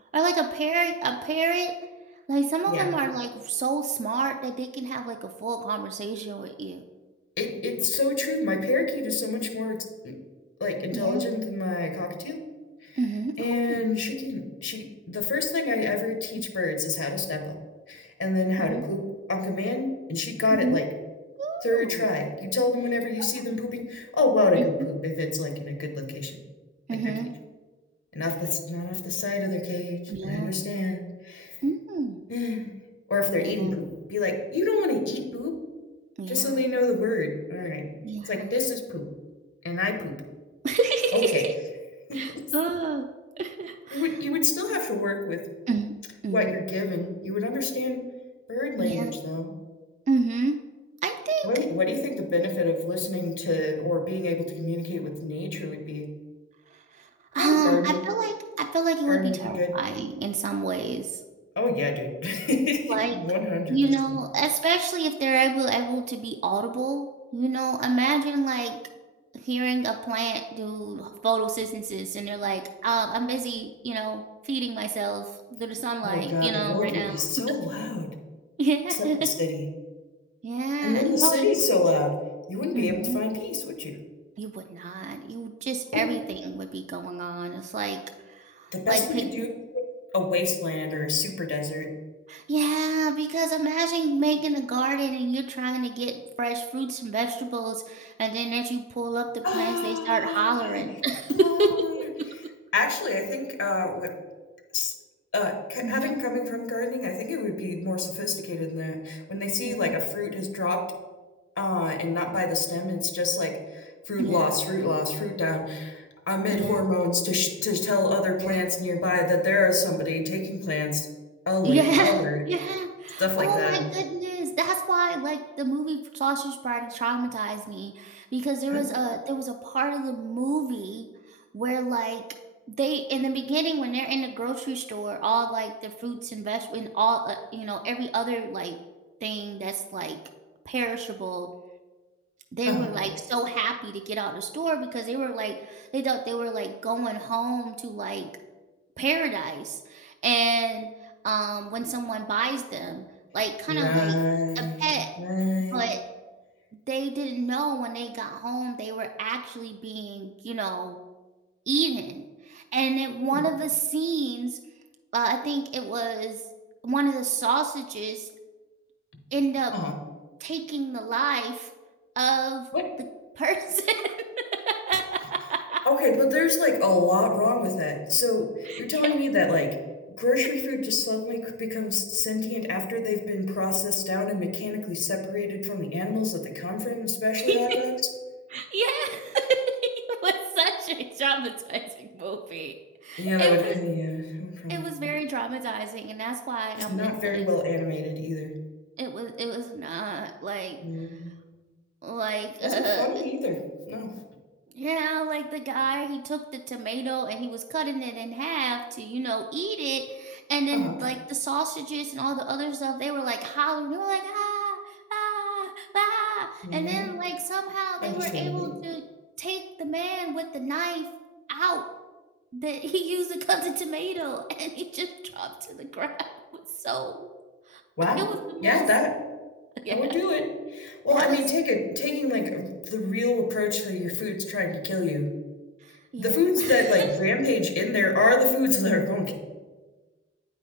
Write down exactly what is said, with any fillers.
Or like a parrot a parrot, like, some of them Yeah. are, like, so smart that they can have, like, a full conversation with you. It it's so true, my parakeet is so much more ex m like, Mhm. intelligent than my cockatiel, Mhm. and she Oh. can she the first thing I ever teach birds is how to sneple, and then how to Mhm. poop on command, and she got it, Mhm. like, third Ooh. try. You tell them whenever you see them pooping, "Oh, wow, to go Mhm. poop," if it's, like, in a good location, like their cage. Mhm. And off the s not off the side of their cage, I Yeah. understand. Mm. Or if they're eating Yeah. poop, be like, "You don't wanna eat poop?" Just so Yeah. they know the word. Alright. It's like, Yeah. "This is poop, and I poop." "Okay." Oh. You would you would still have to work with Mhm. what you're Mhm. given. You would understand bird Yeah. language, though. Mhm. I What do think what do you think the benefit of listening to or being able to communicate with nature would be? Probably Um, I burn. feel like I feel like it would Burn be would be good. terrifying in some ways. Oh, yeah, dude. Like, one hundred you percent. know, especially if they're able able to be audible, you know, imagine, like, hearing a plant do photosynthesis, and they're like, "Um, I'm busy, you know, feeding myself through the Oh sunlight, you god, the know, right world would be now." so loud, Yeah. except the city. And Yeah, then and the probably city's so loud, you wouldn't be able to Mhm. find peace, would you? You would not. You just everything would be going on. It's like The best like we pic could do a wasteland or a super desert. Yeah, because imagine making a garden and you're trying to get fresh fruits and vegetables, and then as you pull up the plants, they start Oh hollering. my god. Actually, I think, uh, with s uh, c having Mhm. coming from gardening, I think it would be more sophisticated than that. When they see, like, Yeah. a fruit has dropped, uh, and not by the stem, it's just like, "Fruit Yeah. loss, fruit loss, fruit down." Emit Yeah. hormones to sh to tell other Yeah. plants nearby that there is somebody taking plants. Alert, Yeah, alert. yeah. Stuff like Oh my that. goodness. That's why, like, the movie Sausage Party traumatized me because there What? was a there was a part of the movie where, like, they in the beginning, when they're in the grocery store, all, like, the fruits and veg and all, uh, you know, every other, like, thing that's, like, perishable, they were, Uh-huh. like, so happy to get out the store because they were, like they thought they were, like, going home to, like, paradise, and, um, when someone buys them, like, kinda like a Right, pet, right. but they didn't know when they got home, they were actually being, you know, eaten, and in one Hmm. of the scenes, uh, I think it was one of the sausages end up Uh-huh. taking the life of What? the person. Okay, but there's, like, a lot wrong with that. So, you're telling me that, like, grocery food just suddenly c becomes sentient after they've been processed out and mechanically separated from the animals that they come from, especially hot dogs? Yeah. It was such a traumatizing movie. Yeah, that It would was yeah, no it was problem. very traumatizing, and that's why It's I'm not into very this. well animated either. It was it was not, like Mhm. like, Wasn't uh funny either. No. Yeah, like, the guy, he took the tomato and he was cutting it in half to, you know, eat it, and then, Uh-huh. like, the sausages and all the other stuff, they were, like, hollering, they were like, "Ah, ah, ah," and Mhm. then, like, somehow they were able Understandable. to take the man with the knife out that he used to cut the tomato, and he just dropped to the ground. It was so it Wow. was a Yeah, mess. that I would Yeah. do it. Well, I That mean, was take it taking, like, uh, the real approach that your food's trying to kill you. The Yeah. foods that, like, rampage in there are the foods that are going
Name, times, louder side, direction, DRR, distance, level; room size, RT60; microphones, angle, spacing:
voice 1, 0.1-1.7 2.3-6.8 10.9-11.3 13.0-13.9 16.4-16.5 18.6-18.8 20.5-20.8 21.4-22.1 23.2-23.3 24.6-24.7 26.9-27.3 30.1-30.5 31.6-32.2 33.4-33.7 36.2-36.6 38.0-38.5 40.6-41.5 42.1-43.1 43.4-44.1 45.7-45.9 46.2-46.6 48.8-49.1 50.1-50.6 51.0-51.5 56.7-61.2 62.9-63.2 63.7-67.1 67.3-68.8 69.3-77.4 78.6-79.2 80.4-81.5 82.7-83.2 84.4-88.0 88.3-89.5 92.3-102.3 105.8-106.2 109.6-109.9 114.2-114.5 116.5-116.8 118.4-118.6 121.6-132.2 132.7-138.8 139.2-140.2 140.7-141.5 142.5-148.3 149.0-153.0 153.3-154.2 154.6-155.1 155.7-156.0 156.9-161.0 161.7-164.6 165.1-166.4 166.8-168.3 169.3-169.7 170.4-171.7 172.2-172.7 173.4-175.8 178.7-179.1 187.4-187.8 188.5-192.7 193.0-193.7 194.7-197.5 199.0-200.8 202.0-203.1 204.7-219.0 219.4-221.0 221.5-221.8 222.5-225.1 225.4-226.1 226.8-227.3 227.7-227.8 228.2-228.9 229.8-230.0 231.1-231.4 235.8-237.1, right 4 dB, 40° right, 6 dB, 0.3 m, -28 dB
voice 2, 7.4-9.8 10.0-10.1 10.6-12.4 12.9-13.0 13.4-17.6 17.9-19.0 19.3-20.8 21.6-26.4 26.9-27.1 28.1-31.6 32.3-32.7 33.1-33.8 34.1-35.5 36.3-37.8 38.3-39.0 39.6-40.1 41.1-41.4 42.1-42.2 43.9-45.4 46.3-48.0 48.5-49.5 51.4-56.1 57.4-58.0 59.1-59.7 61.6-63.8 64.1-64.2 76.0-78.1 78.9-79.0 79.2-79.7 80.8-82.1 82.5-83.9 85.9-86.0 88.7-89.8 90.1-91.9 99.4-100.8 101.3-102.0 102.7-104.1 104.7-104.9 105.3-110.8 111.6-121.1 121.5-122.4 123.2-123.8 128.7-128.8 142.7-142.9 153.7-154.8 155.2-155.8 163.2-163.4 169.7-169.9 172.7-172.8 175.8-179.7 180.2-187.9 193.2-194.9 196.8-198.5 200.8-201.5 202.6-203.6 203.9-204.1 210.7-210.9 216.6-217.1 218.0-218.7 228.0-228.2 228.6-229.1 229.9-230.4 230.7-235.3 236.2-239.3, left 3 dB, 80° left, 5 dB, 1.0 m, -26 dB
9.0 x 4.0 x 4.9 m, 1.2 s
head